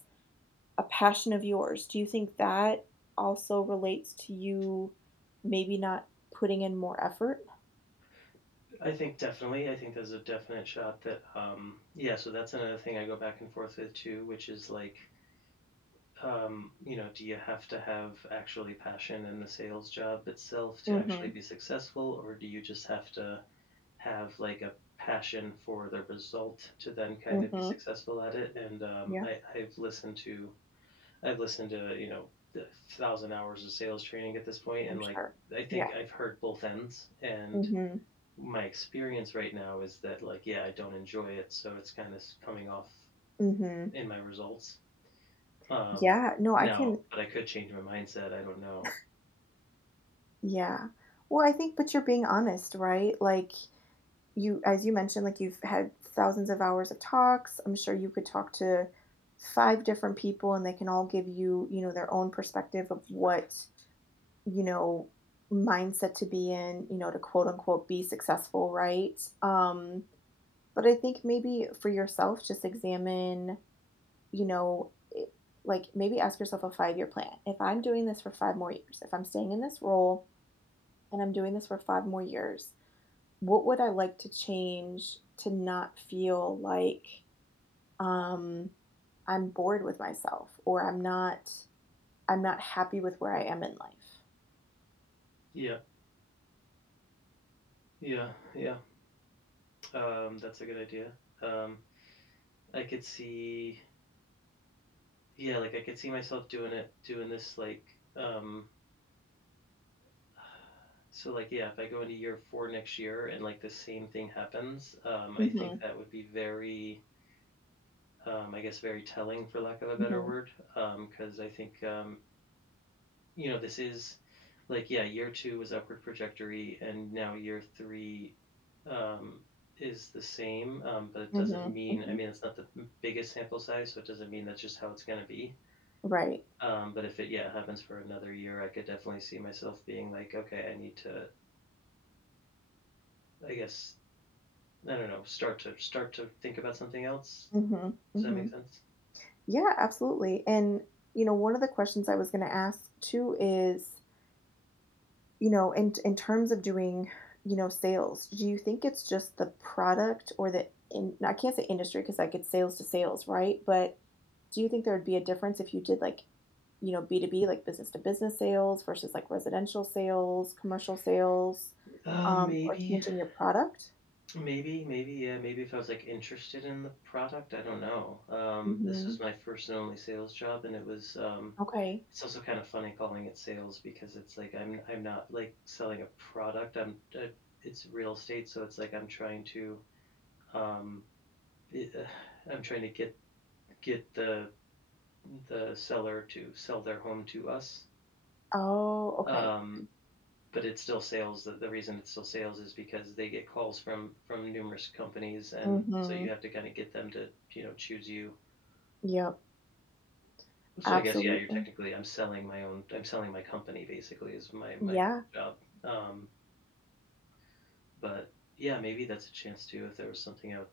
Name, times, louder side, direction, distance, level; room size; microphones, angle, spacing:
voice 1, 0.8-2.8 3.2-4.9 5.4-6.0 6.3-7.4 20.9-21.3 27.3-27.7 29.1-29.3 34.9-35.3 35.7-35.9 37.5-38.0 43.4-43.9 46.0-47.0 48.8-49.0 50.4-50.9 51.3-53.7 54.4-55.9 56.2-58.9 59.4-63.6 64.5-65.1 65.5-70.0 70.8-73.6 74.3-74.9 75.1-75.3 75.6-78.8 79.1-80.2 81.1-82.6 83.4-87.2 88.0-88.7 89.3-91.6 92.3-93.9 115.4-115.8 120.0-120.3 131.3-132.2 136.0-136.4 147.5-148.5 149.1-150.8 151.1-152.8 153.0-153.8 155.4-163.9 164.5-166.1 166.8-171.7 172.2-173.9 178.6-179.2 181.6-182.0 198.5-199.5 205.6-206.3 209.0-209.3 210.8-211.6 214.8-215.2, left 1 dB, 10° left, 0.5 m, -31 dB
voice 2, 8.8-15.1 16.1-23.4 24.0-24.7 25.0-30.5 30.8-32.3 32.5-35.1 35.5-37.6 38.4-43.1 43.9-44.8 45.7-46.1 46.5-48.9 95.5-95.8 98.0-98.9 99.8-102.3 102.7-103.9 105.4-107.7 108.1-108.6 110.3-117.0 118.2-120.4 120.7-122.1 123.4-128.3 128.8-129.4 129.8-135.5 136.6-141.3 143.4-143.9 144.8-147.5 148.2-148.6 170.8-171.1 171.9-173.4 174.3-181.5 181.8-187.3 187.6-189.8 190.5-191.0 191.7-193.1 193.8-194.5 195.2-197.8 199.2-199.8 200.5-205.8 206.1-208.3 210.8-215.0 215.3-215.5 215.8-216.3 218.0-218.2 218.6-220.6, left 1 dB, 50° left, 1.2 m, -39 dB
5.0 x 3.0 x 2.4 m
head